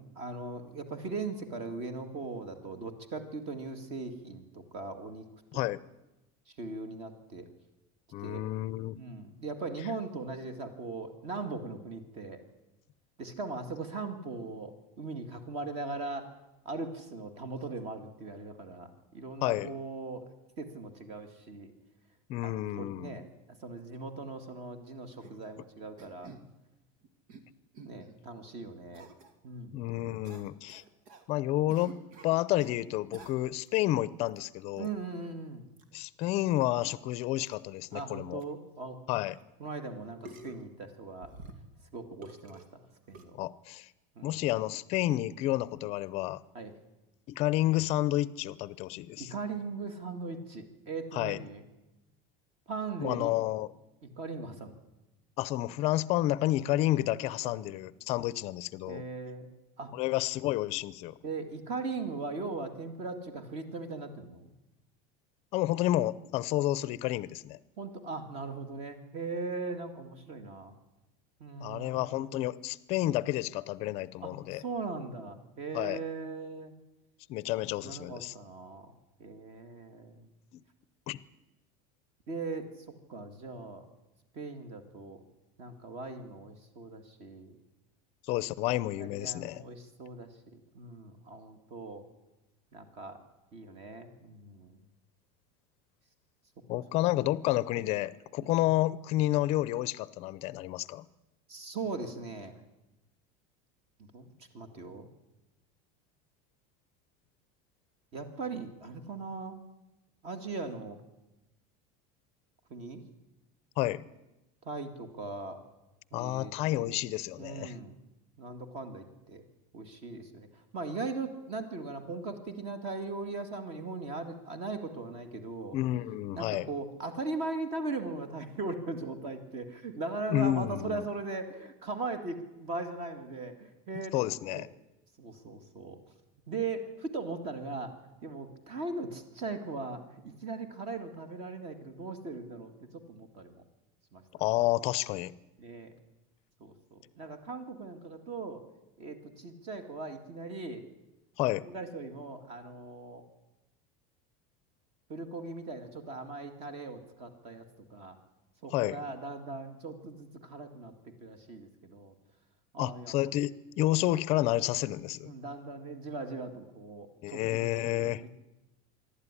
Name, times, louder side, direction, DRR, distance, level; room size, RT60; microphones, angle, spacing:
voice 1, 0.0-5.3 5.5-5.6 6.5-7.5 8.2-8.4 9.0-12.4 13.2-16.3 16.7-20.3 20.6-21.7 22.4-26.3 27.8-29.0 29.4-29.8 34.8-35.7 37.9-39.0 39.6-41.3 41.9-43.4 44.2-44.4 46.5-46.7 49.2-51.6 52.7-53.3 54.0-54.7 57.4-57.8 58.9-59.5 59.8-60.0 61.2-64.5 67.8-70.7 71.4-72.4 74.2-76.7 77.4-78.9 79.2-80.3 82.3-82.7 83.1-83.9 84.3-85.2 85.6-87.6 89.0-92.0 92.7-93.2 93.5-94.8 98.4-98.7 101.5-102.5 104.1-105.1 108.1-109.6 110.2-111.0 112.7-113.0 114.6-115.6 116.1-116.5 116.8-117.0 117.4-118.0 118.4-119.4 119.7-125.8 126.3-134.7 135.2-136.0 136.5-137.9 138.2-143.6 144.1-144.2 145.6-145.9 146.6-148.6 149.0-150.8 151.6-153.2 155.1-157.6 157.9-158.2 158.6-160.9 161.2-162.1 162.7-163.1 165.2-168.3, right 3 dB, 35° right, 8 dB, 2.2 m, -39 dB
voice 2, 8.1-9.0 19.4-19.7 22.3-23.2 29.7-30.8 31.3-31.9 32.2-34.9 35.9-38.4 39.1-39.4 43.3-43.9 44.2-46.4 47.3-49.3 51.1-51.4 53.0-53.7 55.4-59.0 59.9-61.1 65.5-67.6 71.6-74.6 75.7-76.0 77.3-78.3 81.1-81.2 88.3-89.6 96.7-101.0 113.8-114.0 116.1-117.7 125.7-126.7 130.3-131.0 134.1-134.7 144.4-145.3 151.4-151.6 158.7-159.0 162.8-165.3 167.2-168.2, left 15 dB, 35° left, 19 dB, 0.6 m, -30 dB
sound 1, 25.2-25.5 26.0-26.5 27.0-27.4 27.7-28.2 28.9-29.3 30.2-31.3 31.7-32.8 33.1-33.7 34.3-34.4 34.8-34.9 35.8-35.9 36.5-36.6 36.9-37.0 37.5-37.6 38.1-38.2 38.4-38.5 39.3-39.4 40.2-40.7 41.2-41.8 42.2-42.7 43.1-43.2, right 3 dB, 80° right, 2.6 m, -49 dB
25.5 x 12.0 x 9.8 m, 0.98 s
cardioid pair, 180°, 18 cm